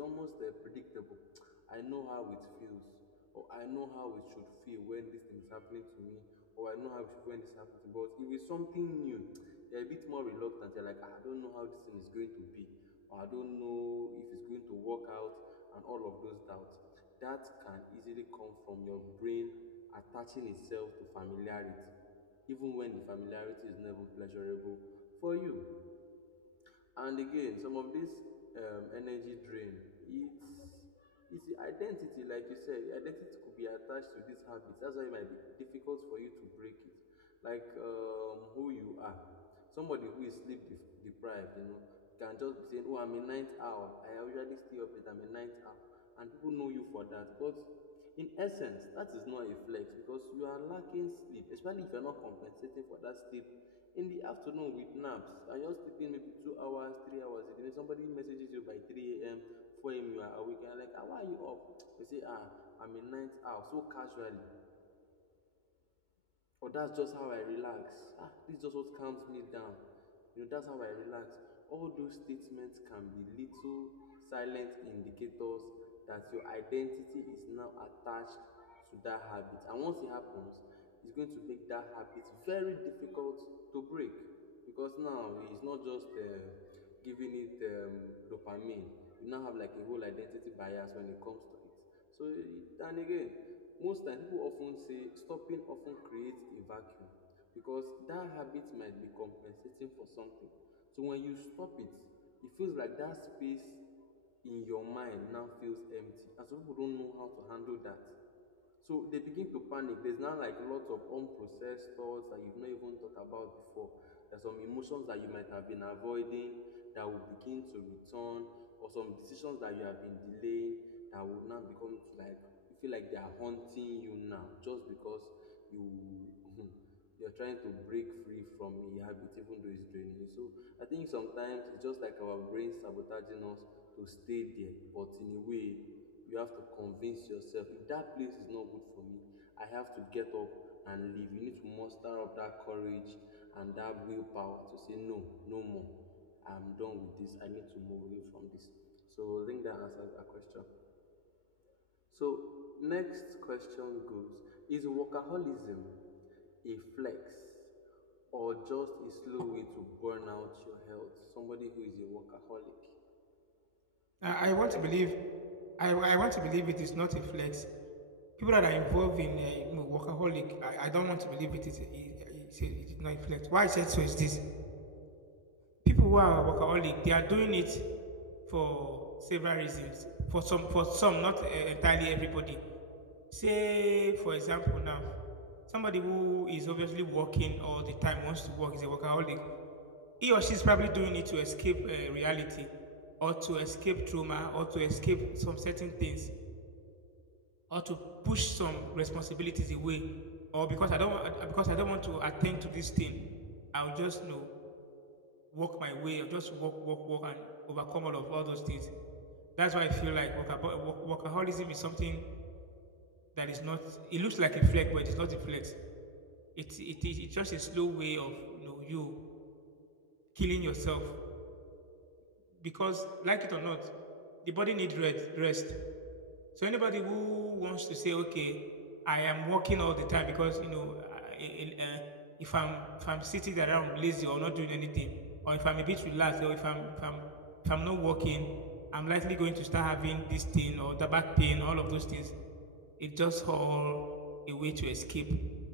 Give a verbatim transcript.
almost uh, predictable. I know how it feels, or I know how it should feel when this thing is happening to me, or I know how it should feel when this happens to me. But if it's something new, you're a bit more reluctant. You're like, "Ah, I don't know how this thing is going to be, or I don't know if it's going to work out, and all of those doubts. That can easily come from your brain attaching itself to familiarity, even when the familiarity is never pleasurable for you. And again, some of this um, energy drain, it's it's the identity, like you said, the identity could be attached to these habits. That's why it might be difficult for you to break it. Like um, who you are. Somebody who is sleep def- deprived, you know, can just be saying, "Oh, I'm a ninth hour. I usually stay up late. I'm a ninth hour," and people know you for that. But in essence, that is not a flex because you are lacking sleep, especially if you're not compensating for that sleep in the afternoon with naps. And you're sleeping maybe two hours, three hours a day. When somebody messages you by three a m, four a m, you are awake, and you're like, "Ah, why are you up?" They say, "Ah, I'm a ninth hour," so casually. Or that's just how I relax. Ah, this is just what calms me down. You know, that's how I relax. All those statements can be little silent indicators that your identity is now attached to that habit. And once it happens, it's going to make that habit very difficult to break. Because now it's not just uh, giving it um, dopamine. You now have like a whole identity bias when it comes to it. So, and again, most times people often say stopping often creates a vacuum because that habit might be compensating for something. So when you stop it, it feels like that space in your mind now feels empty. And some people don't know how to handle that. So they begin to panic. There's now like lots of unprocessed thoughts that you've not even thought about before. There's some emotions that you might have been avoiding that will begin to return, or some decisions that you have been delaying that will now become to like you feel like they are haunting you now just because you you're trying to break free from a habit even though it's draining you. So I think sometimes it's just like our brain sabotaging us to stay there, but in a way you have to convince yourself if that place is not good for me, I have to get up and leave. You need to muster up that courage and that willpower to say no, no more. I'm done with this. I need to move away from this. So I think that answers that question. So next question goes: is workaholism a flex or just a slow way to burn out your health? Somebody who is a workaholic. I I want to believe, I, I want to believe it is not a flex. People that are involved in uh, you know, workaholic, I, I don't want to believe it is a, it's a, it's not a flex. Why I said so is this: people who are workaholic, they are doing it for several reasons. For some, for some, not uh, entirely everybody. Say, for example, now somebody who is obviously working all the time, wants to work, is a workaholic. He or she is probably doing it to escape uh, reality, or to escape trauma, or to escape some certain things, or to push some responsibilities away, or because I don't want, because I don't want to attend to this thing, I'll just you know walk my way, I'll just walk, walk, walk, and overcome all of all those things. That's why I feel like workahol- workaholism is something that is not. It looks like a flex, but it's not a flex. It's it is it's just a slow way of you know you killing yourself. Because, like it or not, the body needs rest. So anybody who wants to say, okay, I am working all the time because you know, I, uh, if I'm if I'm sitting around lazy or not doing anything, or if I'm a bit relaxed, or if I'm if I'm if I'm not working, I'm likely going to start having this thing or the back pain, all of those things. It's just all a way to escape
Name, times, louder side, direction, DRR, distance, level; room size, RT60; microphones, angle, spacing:
voice 1, 0.0-2.9 3.3-6.2 6.6-12.7 13.1-16.7 17.2-19.5 19.9-21.8 22.5-24.8 25.2-25.7 26.7-28.2 28.5-36.7 37.2-39.2 39.8-41.8 42.2-47.6 48.2-53.5 53.9-59.4 59.8-61.6 62.0-62.5 62.8-64.5 66.6-69.8 70.4-71.4 71.7-75.7 76.1-83.5 83.7-84.2 84.7-88.9 89.2-91.7 92.2-93.3 93.8-97.1 97.6-100.5 101.0-102.0 102.4-103.7 104.4-108.0 108.8-118.5 118.8-120.8 121.1-122.4 122.8-126.7 127.2-133.6 134.0-135.8 136.3-140.5 140.9-145.9 146.4-148.7 149.2-150.7 152.1-152.5 152.8-155.9 156.6-157.6 158.3-162.9 164.2-164.9, left 6 dB, 65° left, 7 dB, 0.4 m, -43 dB
voice 2, 164.2-165.1 165.8-167.6 168.4-174.4 175.9-177.8 178.5-179.0 179.3-182.6 183.3-185.1 185.7-189.4 190.2-192.7 193.2-196.3 197.7-198.0 198.2-200.0 200.5-203.2 203.7-204.5 205.5-208.9 209.6-212.2 213.4-215.7 216.6-219.1 220.4-221.1 222.6-223.8 224.4-225.6 226.6-228.6 229.1-232.0 232.4-235.1 235.4-237.2 237.6-238.5 238.9-242.3 243.0-244.0 244.5-245.4, right 2 dB, 25° right, 7 dB, 0.4 m, -32 dB
18.0 x 15.5 x 4.6 m, 2.8 s
omnidirectional pair, 1.4 m